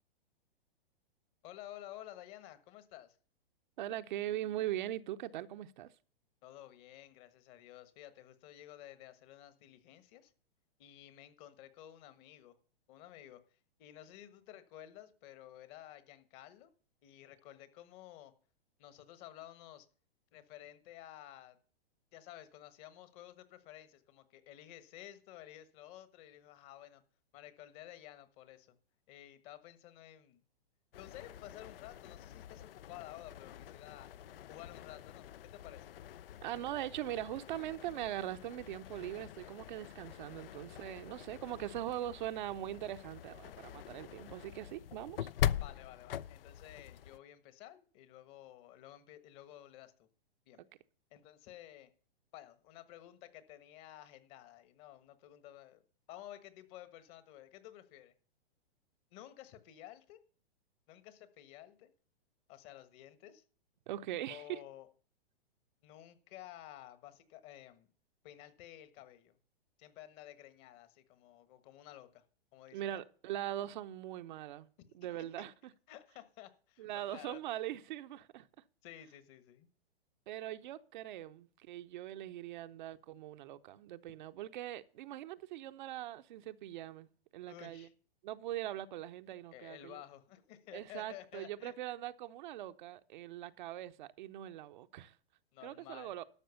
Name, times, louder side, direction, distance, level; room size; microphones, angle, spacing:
voice 1, 1.4-3.2 6.4-10.3 10.8-12.6 12.9-13.4 13.8-16.7 17.0-18.3 18.8-19.9 20.3-21.6 22.1-27.0 27.3-28.8 29.1-30.4 31.0-34.1 34.5-35.9 45.6-50.1 50.5-50.6 51.1-51.9 52.3-55.8 56.1-58.1 59.1-60.2 60.9-61.9 62.5-63.4 64.3-64.9 65.8-67.9 68.2-69.3 69.8-72.2 72.5-73.0 74.8-74.9 75.9-77.4 78.8-79.7 87.5-87.9 89.5-91.7 95.5-96.1, left 13 dB, 40° left, 1.4 m, -53 dB
voice 2, 3.8-5.9 36.4-45.3 50.6-50.7 63.9-64.6 72.7-74.7 74.9-75.5 76.8-78.5 80.3-87.1 87.3-87.9 88.2-90.0 90.7-95.2 95.6-96.2, right 13 dB, 50° right, 0.7 m, -41 dB
sound 1, 30.9-47.2, left 10 dB, 65° left, 0.6 m, -43 dB
12.5 x 6.1 x 6.9 m
hypercardioid pair, 120°, 30 cm